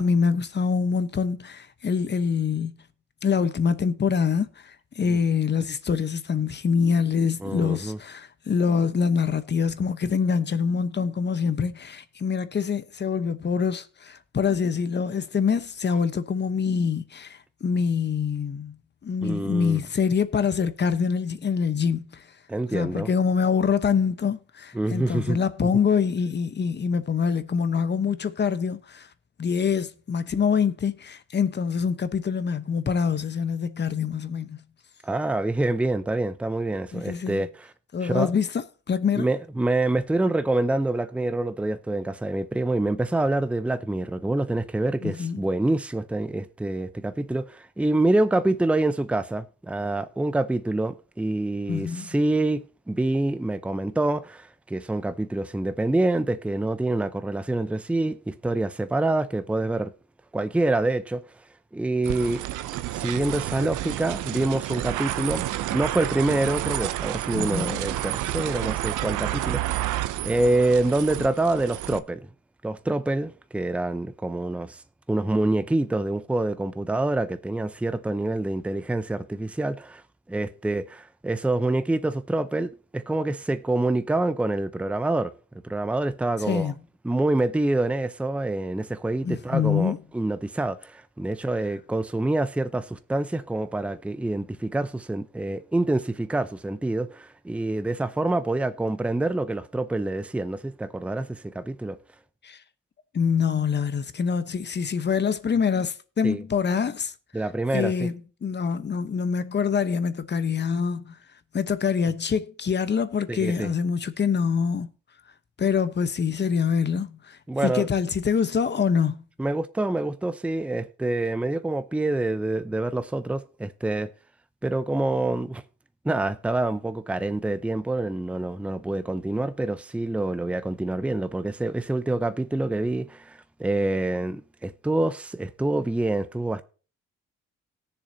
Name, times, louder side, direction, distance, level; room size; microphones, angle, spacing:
voice 1, 0.0-2.7 3.2-18.8 19.0-22.2 22.7-29.1 29.4-34.6 36.9-37.5 37.9-38.5 38.9-39.3 45.0-45.4 51.7-52.1 67.3-67.8 86.5-86.7 89.2-90.0 102.4-102.6 103.1-107.1 107.7-111.1 111.5-114.9 115.6-119.2, left 6 dB, 35° left, 0.9 m, -25 dB
voice 2, 7.4-8.0 19.2-19.8 22.5-23.1 24.7-25.7 35.0-37.7 38.0-38.3 39.2-59.9 60.3-61.2 61.7-62.4 62.9-69.8 70.2-72.3 72.6-74.8 75.1-80.0 80.3-85.3 85.6-86.7 87.0-102.0 106.2-106.4 107.3-108.1 113.3-113.7 117.5-117.9 119.4-124.1 124.6-125.6 126.0-136.6, right 2 dB, 5° right, 0.6 m, -26 dB
sound 1, 62.0-72.0, right 14 dB, 90° right, 0.6 m, -30 dB
18.0 x 7.0 x 2.7 m
cardioid pair, 90°, 30 cm